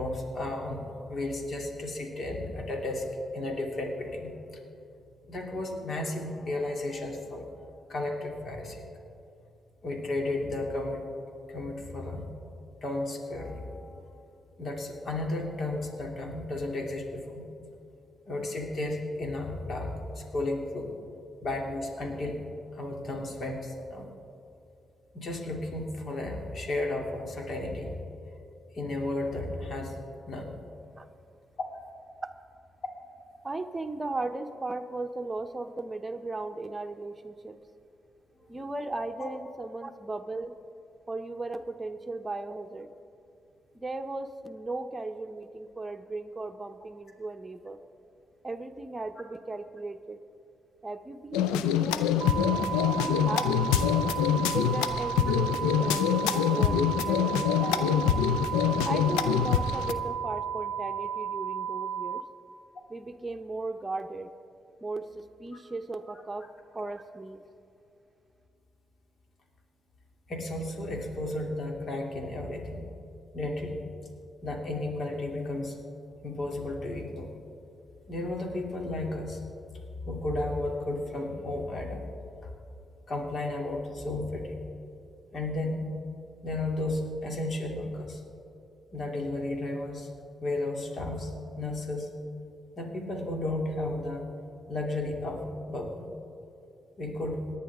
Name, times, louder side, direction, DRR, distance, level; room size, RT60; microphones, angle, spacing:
voice 1, 0.0-4.4 5.3-8.8 9.8-11.0 11.5-12.3 12.8-14.1 14.6-17.4 18.3-20.9 21.4-22.4 22.7-24.1 25.1-27.9 28.7-29.9 30.3-30.6 39.2-39.3 65.5-65.6 70.3-72.9 73.3-73.8 74.4-75.8 76.2-77.3 78.1-79.4 80.0-82.0 82.4-82.5 83.1-84.6 85.3-85.8 86.4-88.2 88.9-90.1 90.4-92.1 92.8-94.3 94.7-96.1 97.0-97.5, left 2 dB, 55° left, 0 dB, 2.9 m, -33 dB
voice 2, 33.4-37.6 38.5-40.5 41.1-42.9 43.7-47.8 48.4-50.2 50.8-52.1 53.0-54.0 54.5-58.1 58.8-62.2 62.9-64.3 64.8-66.5 66.7-67.4, right 2 dB, 25° right, 4 dB, 0.9 m, -37 dB
sound 1, 51.3-59.9, left 9 dB, 85° left, 0.5 m, -25 dB
sound 2, 52.2-62.2, right 8 dB, 80° right, 0.6 m, -34 dB
27.5 x 10.5 x 3.6 m, 2.6 s
hypercardioid pair, 40°, 0 cm